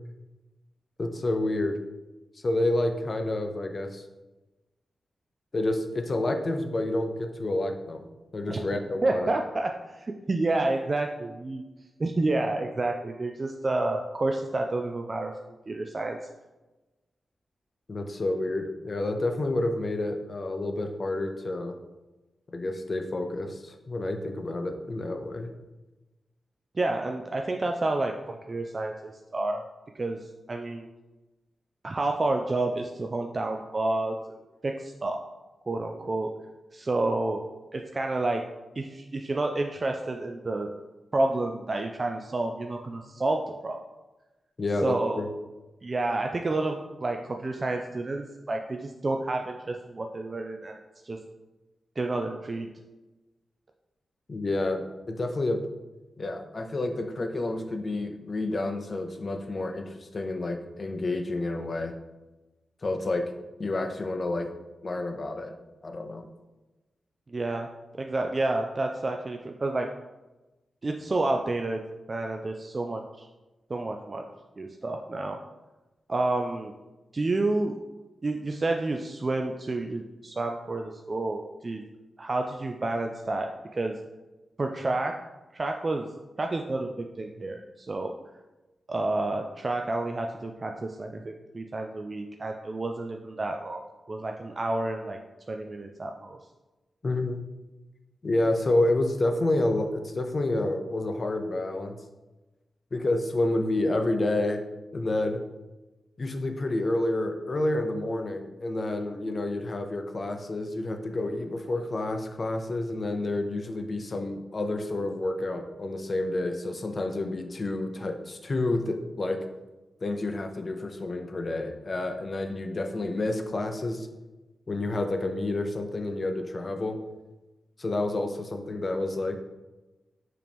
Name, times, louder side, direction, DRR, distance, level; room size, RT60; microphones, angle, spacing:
voice 1, 1.0-1.8 2.4-4.0 5.5-8.1 8.3-9.3 17.9-21.7 22.5-25.5 44.6-45.3 54.3-55.6 56.2-61.9 62.8-63.3 63.6-64.5 64.8-65.5 65.8-66.3 97.0-97.4 98.2-102.0 102.9-104.6 104.9-105.4 106.2-119.4 120.0-124.1 124.7-127.0 127.8-129.4, left 2 dB, 45° left, 6 dB, 0.5 m, -29 dB
voice 2, 9.0-11.6 12.0-15.4 15.7-16.3 26.8-29.7 29.9-30.9 31.8-35.2 35.7-36.3 36.7-37.4 37.7-38.4 38.8-40.7 41.1-43.8 44.8-45.2 45.8-50.8 51.0-51.2 52.0-52.7 67.3-67.7 67.9-69.9 70.8-71.8 72.1-73.3 73.7-74.2 74.6-75.4 76.1-76.7 77.1-77.8 78.2-81.8 82.2-84.0 84.6-85.2 85.5-86.1 86.4-88.1 88.9-95.2 95.5-96.4, right 2 dB, 40° right, 3 dB, 0.3 m, -29 dB
4.9 x 2.9 x 3.4 m, 1.1 s
cardioid pair, 75°, 0 cm